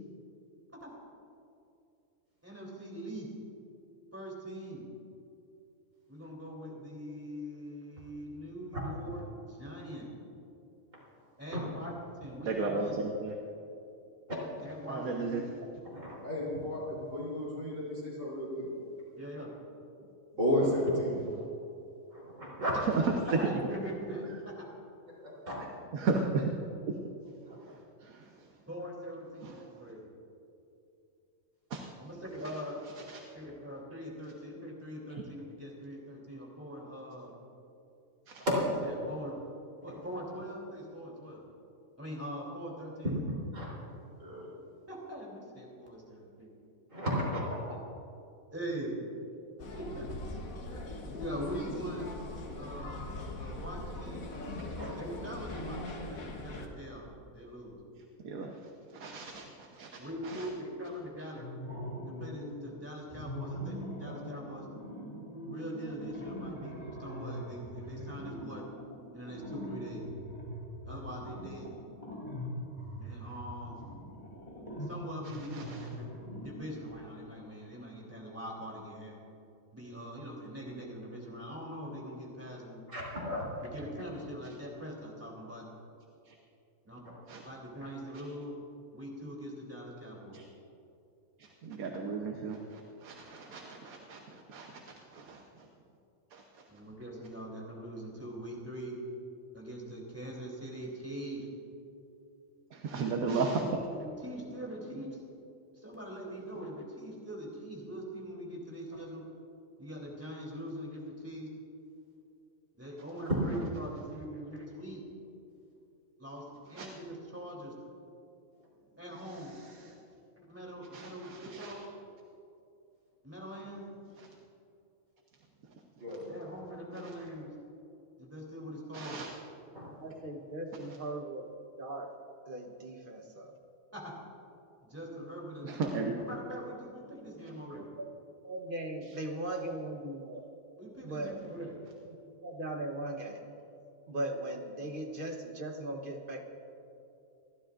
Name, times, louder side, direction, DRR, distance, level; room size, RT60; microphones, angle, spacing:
voice 1, 2.4-3.3 4.1-4.8 6.1-10.1 11.4-11.9 12.2-13.0 14.6-15.5 19.1-19.5 23.4-24.7 28.7-30.1 32.0-32.8 33.3-37.3 38.8-39.4 39.8-41.5 42.0-43.2 44.9-46.5 47.7-47.8 48.5-49.1 49.8-50.1 50.7-52.1 52.5-54.3 54.9-57.0 57.3-57.8 60.0-61.5 62.1-64.7 65.4-68.7 69.1-70.1 70.8-71.7 73.0-73.8 74.8-76.1 76.4-79.2 79.7-82.8 83.6-85.7 86.8-87.0 87.4-88.5 88.9-90.4 96.7-99.0 99.5-101.5 102.9-103.4 104.0-105.2 105.7-109.2 109.8-111.5 112.8-115.1 116.2-117.8 119.0-119.5 120.5-121.8 123.2-123.8 126.3-127.5 128.2-129.2 133.9-134.1 134.8-137.9 140.8-141.8, equal, 10° right, -3 dB, 3.1 m, -42 dB
voice 2, 12.4-13.4 14.9-15.4 23.3-23.5 25.9-26.5 27.7-28.5 29.4-29.8 31.7-31.9 33.1-33.2 38.3-38.5 58.2-58.6 58.9-60.5 75.2-75.9 86.3-86.4 87.3-87.4 90.3-90.5 91.6-94.8 95.1-95.7 96.3-96.4 102.7-103.8 116.8-116.9 119.8-119.9 120.9-121.7 124.2-124.3 128.9-129.3 135.6-136.1, right 4 dB, 85° right, 1 dB, 1.4 m, -35 dB
voice 3, 15.8-18.7 20.4-21.6 22.1-22.7 25.2-25.6 27.5-27.7 38.5-38.6 39.0-39.1 39.8-39.9 43.5-43.7 44.2-44.5 46.9-47.4 54.8-55.0 58.9-59.1 82.9-83.4 113.3-113.6 126.0-126.3 129.7-129.9, equal, 65° right, -5 dB, 4.0 m, -33 dB
sound 1, 49.6-56.7, left 2 dB, 80° left, 1.7 m, -41 dB
sound 2, 61.3-62.7 63.1-77.0, equal, 30° left, 3.2 m, -42 dB
voice 4, 130.0-131.5 131.8-132.1 132.5-133.5 138.0-138.1 138.4-140.4 141.0-141.6 142.0-142.1 142.4-143.4 144.1-146.5, right 1 dB, 40° right, 3 dB, 1.2 m, -38 dB
28.0 x 12.5 x 2.5 m, 2.6 s
omnidirectional pair, 1.5 m